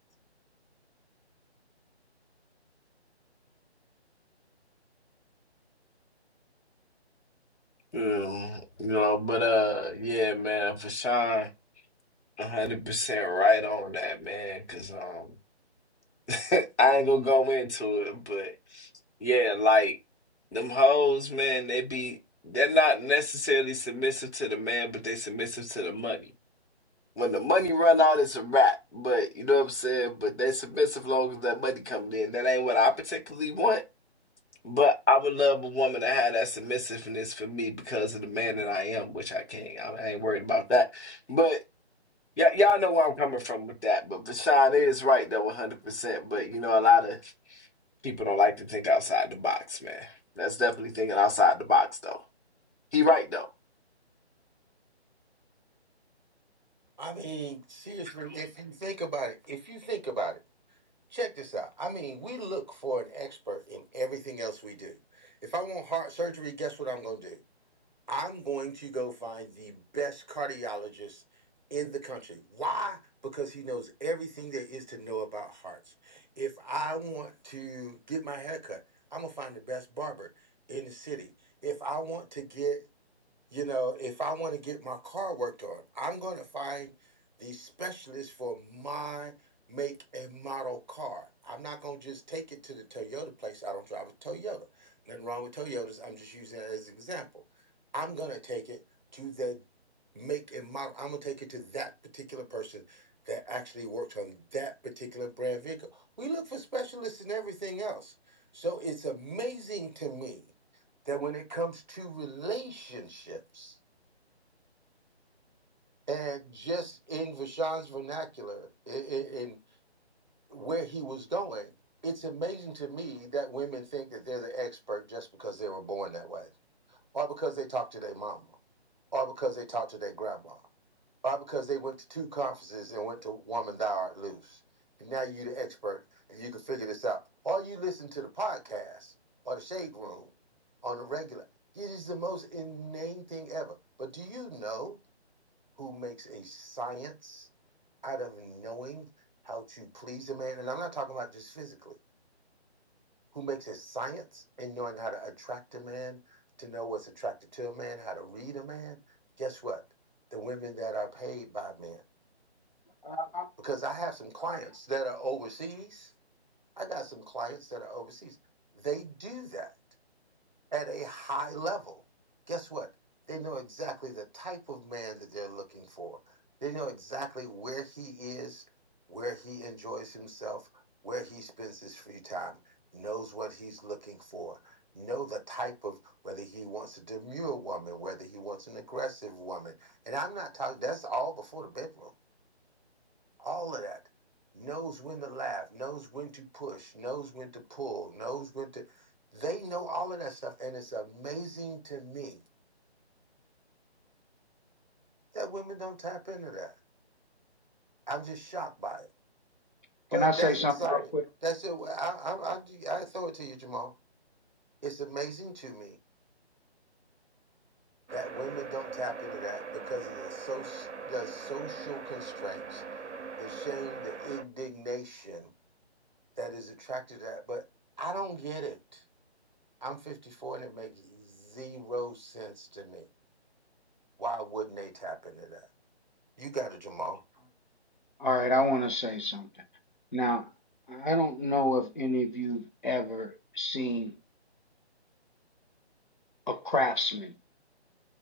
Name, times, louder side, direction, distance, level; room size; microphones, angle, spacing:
voice 1, 7.9-8.5 8.8-11.5 12.4-15.3 16.3-18.9 19.2-20.0 20.5-22.2 22.4-26.3 27.2-33.8 34.6-41.6 42.4-47.6 48.0-52.2 52.9-53.5, left 2 dB, 80° left, 0.9 m, -26 dB
voice 2, 57.0-60.4 61.1-67.4 68.1-71.2 71.7-78.8 79.1-80.3 80.7-81.3 81.6-82.9 83.5-86.9 87.4-89.3 89.7-97.3 97.9-98.8 99.1-99.6 100.1-110.4 111.1-113.8 116.1-119.6 120.5-121.7 122.0-126.5 126.9-128.5 129.1-130.6 131.2-134.6 135.0-136.0 136.3-139.1 139.4-140.3 140.8-141.4 141.7-145.0 145.8-147.5 148.0-149.1 149.4-151.9 153.3-159.0 159.4-159.8 160.3-162.0 163.6-166.1 166.8-168.4 168.7-169.7 170.7-172.0 172.5-172.9 173.3-176.3 176.6-178.6 179.1-180.7 181.0-186.0 186.2-192.1 193.4-194.0 194.5-199.1 199.3-202.4 205.3-206.7 208.1-209.1 210.1-211.1 211.4-213.9 214.8-216.0 218.1-223.0 223.4-225.5 226.4-227.7 228.0-229.0 229.8-233.1 234.2-235.6 236.4-237.2, right 2 dB, 40° right, 0.6 m, -37 dB
voice 3, 163.0-163.5 210.1-211.2 238.2-239.5 240.1-240.5 240.9-244.2 246.5-247.4, left 1 dB, 45° left, 0.5 m, -29 dB
sound 1, 218.1-224.4, right 5 dB, 85° right, 0.5 m, -41 dB
2.4 x 2.1 x 3.1 m
figure-of-eight pair, 155°, 34 cm